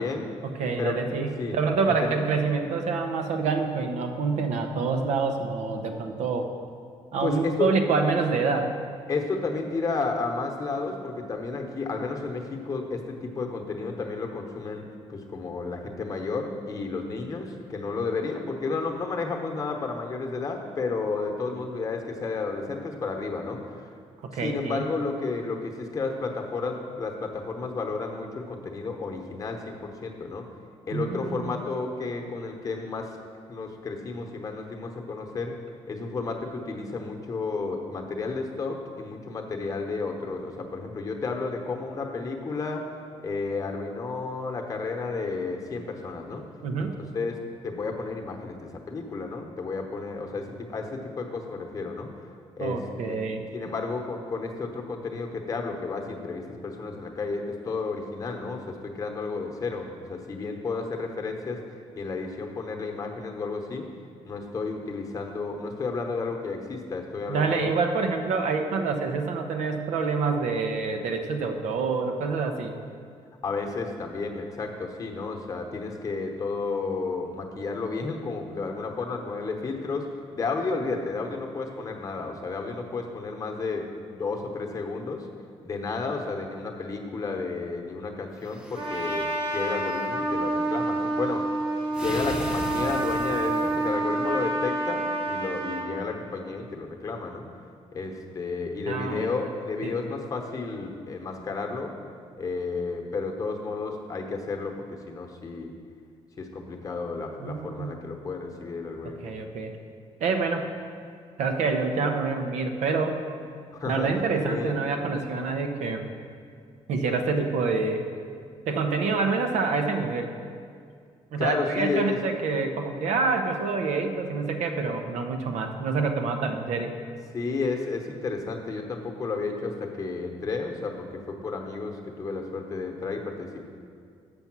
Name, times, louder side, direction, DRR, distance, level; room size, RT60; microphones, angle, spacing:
voice 1, 0.4-6.5 7.1-8.7 24.2-24.8 30.9-31.5 46.6-47.0 52.6-53.4 67.3-72.7 98.9-99.5 99.8-100.0 107.4-108.0 109.0-109.7 110.2-110.7 111.4-113.2 113.9-116.1 116.9-118.1 118.7-120.3 121.3-126.9, right 4 dB, 90° right, 5 dB, 0.8 m, -27 dB
voice 2, 7.2-7.7 9.1-23.9 24.3-30.4 30.9-33.2 33.5-35.6 35.9-42.8 43.2-46.4 46.8-47.4 47.6-52.1 52.6-53.2 53.5-61.6 62.0-63.9 64.2-67.7 73.4-80.1 80.3-85.3 85.6-89.2 89.5-91.6 91.9-97.4 97.9-101.9 102.4-105.7 106.4-109.3 113.7-114.1 114.4-114.7 121.4-122.2 127.3-133.6, left 4 dB, 30° left, 2 dB, 0.9 m, -32 dB
sound 1, 88.3-90.1 91.9-93.9, equal, 10° right, 0.7 m, -39 dB
Trumpet, 88.7-95.9, right 1 dB, 60° right, 1.4 m, -28 dB
7.0 x 6.9 x 6.0 m, 2.2 s
cardioid pair, 150°, 11 cm